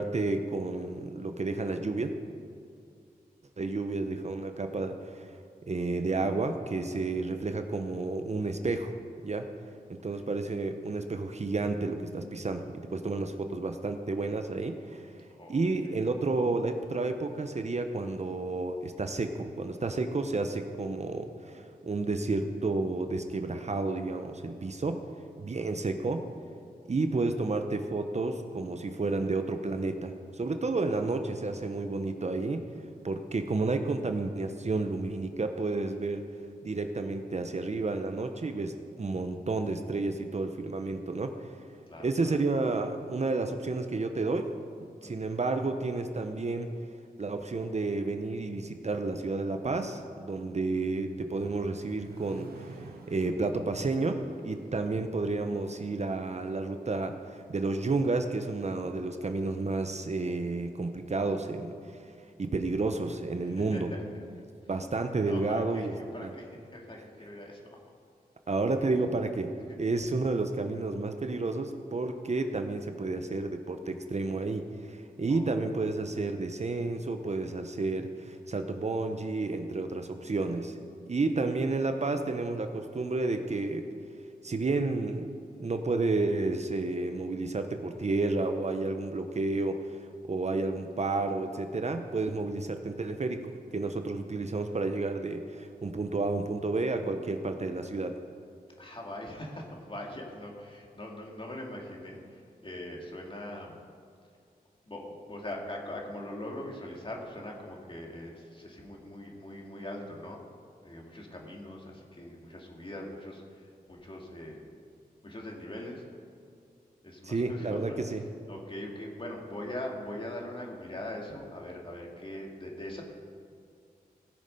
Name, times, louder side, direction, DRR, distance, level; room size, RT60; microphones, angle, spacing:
voice 1, 0.0-2.1 3.6-5.3 5.7-8.9 9.2-9.5 9.9-12.6 12.9-25.0 25.4-26.2 26.9-32.7 33.0-36.3 36.6-41.6 42.0-44.5 45.0-46.7 47.2-62.1 62.4-63.9 64.7-65.9 68.5-69.5 69.8-80.7 81.1-83.8 84.4-98.1 117.3-118.2, right 3 dB, 45° right, 7 dB, 0.8 m, -31 dB
voice 2, 15.3-15.9 25.5-25.7 41.9-42.4 45.0-45.3 63.4-64.2 64.6-64.7 65.2-67.8 75.3-75.7 98.8-103.8 104.8-110.4 110.8-114.7 115.2-116.0 117.0-123.0, left 1 dB, 35° left, -1 dB, 2.3 m, -42 dB
Accelerating revving vroom, 51.0-56.7, right 4 dB, 90° right, 1.1 m, -51 dB
17.5 x 6.6 x 5.3 m, 2.4 s
cardioid pair, 55°, 16 cm